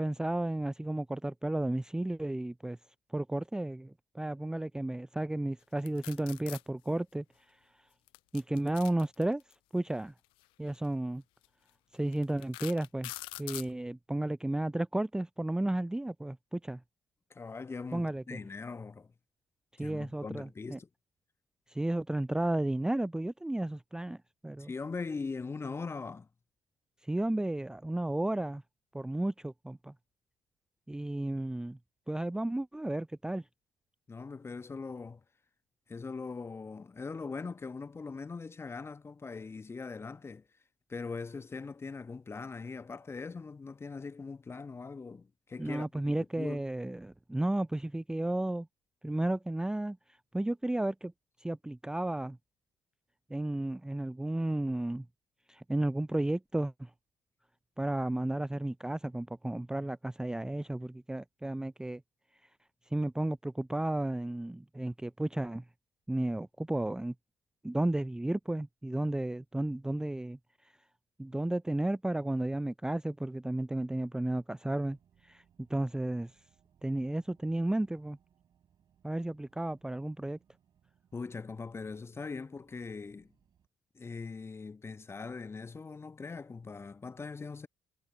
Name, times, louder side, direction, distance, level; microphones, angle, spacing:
voice 1, 0.0-2.8 3.1-7.6 8.3-9.4 9.7-10.1 10.6-11.2 11.9-13.1 13.4-16.8 17.9-18.4 19.8-20.8 21.7-24.7 27.0-28.6 28.9-29.9 30.9-31.8 32.1-33.4 45.6-48.7 49.0-50.0 50.3-51.1 51.4-52.4 53.3-55.1 55.5-56.9 57.8-62.0 62.9-65.6 66.1-67.1 67.6-70.4 71.2-75.0 75.2-75.4 75.7-76.3 76.8-78.2 79.0-80.4, right 1 dB, 5° right, 0.6 m, -33 dB
sound 1, 5.9-6.6 8.1-9.5 10.7-10.9 11.4-11.5 12.1-13.7, left 22 dB, 60° left, 0.4 m, -43 dB
voice 2, 17.3-19.1 19.8-20.9 24.6-26.3 34.1-35.2 35.9-40.4 40.9-46.6 81.1-83.3 83.9-87.7, left 4 dB, 25° left, 1.2 m, -41 dB
sound 2, 74.6-83.7, right 8 dB, 45° right, 8.0 m, -70 dB
figure-of-eight pair, 45°, 10 cm